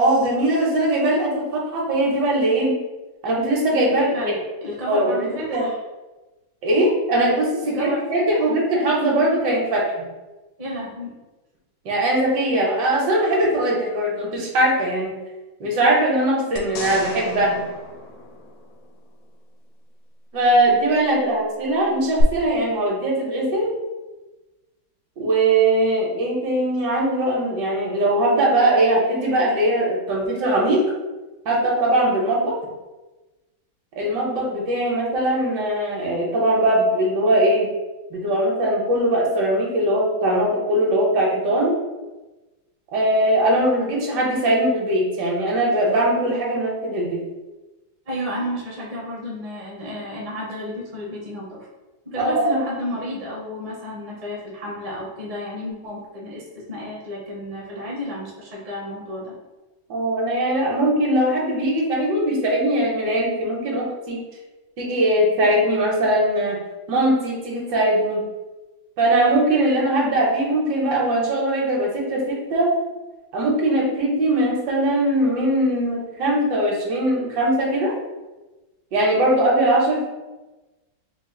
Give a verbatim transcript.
اه جميله، بس انا جايبه لها في الفتحه، فهي دي بقى اللي ايه، انا كنت لسه جايباها. الكفر برضه فاتح. ايه انا بص الكفر فاتح، وجبت الحافظه برضه كانت فاتحه. يا لهوي يعني انا ذكيه بقى، اصلا انا بحب الفواتح برضه، مش عارفه يعني، مش عارفه ان انا افصل منها، بحبها. فدي بقى اللي هغسلها، مش هغسلها يعني، هوديها تتغسل. وايه تاني عندي بقى، يعني لو هبدأ بقى ايه، هبتدي بقى اللي هي التنظيف العميق. هبدأ طبعا بالمطبخ. المطبخ بتاعي مثلا آه، طبعا بقى اللي هو ايه، بتبقى مثلا كله بقى السيراميك اللي هو بتاع المطبخ كله، اللي هو بتاع الحيطان. آه انا ما بجيبش حد يساعدني في البيت، يعني انا ب- بعمل كل حاجه بنفسي في البيت. ايوه، انا مش بشجع برضو ان ان ان حد غريب يدخل البيت ينظف، غير بس لو اه حد مريض او مثلا في في الحمل او كده، يعني ممكن استثناءات، لكن في العادي لا، مش بشجع الموضوع ده. اه انا يعني لا، ممكن لو حد بيجي يساعدني بيساعدني يعني من عيلتي، ممكن اختي تيجي تساعدني مثلا، مامتي تيجي تساعدني. فانا ممكن اللي انا هبدا بيه، ممكن بقى هو ان شاء الله هيبقى ستة ستة. ممكن ابتدي مثلا من خمسة وعشرين خمسة كده، يعني برضو قبل العشر.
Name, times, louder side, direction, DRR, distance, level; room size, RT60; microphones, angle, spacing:
voice 1, 0.0-2.7 3.2-4.1 4.9-5.7 6.6-10.0 11.8-15.1 15.6-17.6 20.3-23.7 25.2-30.8 31.4-32.6 34.0-37.7 38.1-41.8 42.9-47.2 52.2-52.6 59.9-64.2 64.8-66.6 66.9-68.2 69.0-72.8 73.3-77.9 78.9-80.1, right 1 dB, 65° right, -3 dB, 1.4 m, -20 dB
voice 2, 3.9-5.8 7.7-8.5 10.6-11.2 48.1-51.7 52.0-59.3, left 1 dB, 35° right, -5 dB, 0.6 m, -32 dB
sound 1, 16.6-19.1 22.2-22.3, left 5 dB, 75° left, 0.9 m, -34 dB
3.6 x 2.5 x 3.7 m, 1.1 s
omnidirectional pair, 2.1 m